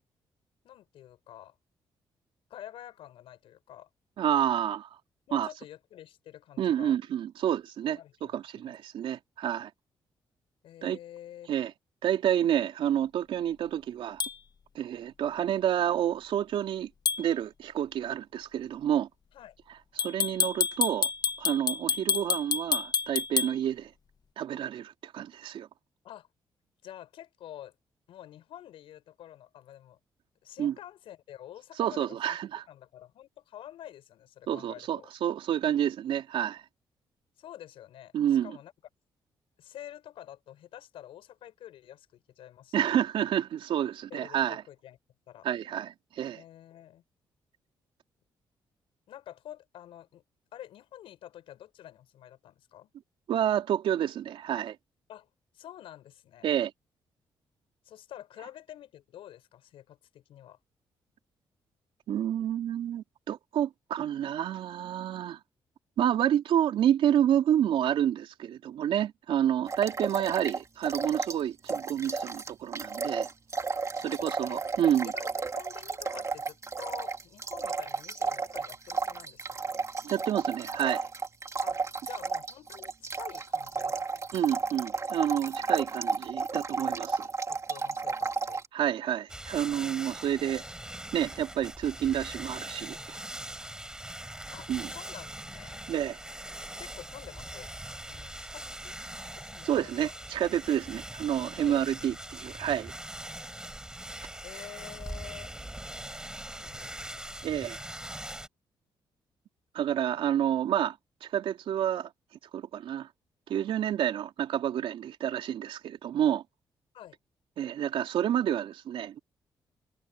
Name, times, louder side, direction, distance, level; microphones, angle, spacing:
voice 1, 0.6-1.6 2.5-3.9 5.3-7.0 7.9-8.7 10.6-11.5 19.3-19.6 26.0-26.3 26.8-27.8 28.1-30.0 30.4-32.4 32.7-35.1 37.4-38.7 39.6-43.0 44.1-45.0 45.3-45.5 46.3-47.0 49.1-50.2 50.5-52.9 55.1-55.3 55.5-56.6 57.8-60.6 74.0-75.3 75.5-79.8 81.6-84.2 87.5-88.6 94.5-95.8 96.8-97.7 98.1-100.1 101.6-102.3 104.4-105.5 106.4-107.5 116.9-117.2, left 12 dB, 85° left, 6.3 m, -48 dB
voice 2, 4.2-4.9 5.3-5.5 6.6-8.0 8.3-9.7 10.8-11.0 11.5-11.7 12.0-14.2 14.7-16.9 17.2-19.1 20.0-21.1 21.4-23.9 24.4-25.7 30.6-30.7 31.8-32.6 34.5-36.6 38.1-38.6 42.7-44.6 45.4-46.4 53.3-54.7 56.4-56.7 62.1-65.4 66.0-73.3 74.0-75.1 80.0-81.0 84.3-87.3 88.7-90.6 91.1-93.2 94.7-94.9 95.9-96.2 99.6-102.9 107.4-107.8 109.7-111.0 111.2-112.1 112.5-113.1 113.5-116.4 117.6-119.2, right 10 dB, 80° right, 3.3 m, -29 dB
sound 1, 14.2-14.3 17.1-17.3 20.0-23.5, left 6 dB, 50° left, 1.1 m, -28 dB
sound 2, 69.7-71.4 71.7-88.7, right 4 dB, 35° right, 1.9 m, -33 dB
sound 3, 89.3-108.5, right 1 dB, 10° right, 4.6 m, -42 dB
cardioid pair, 85°, 9 cm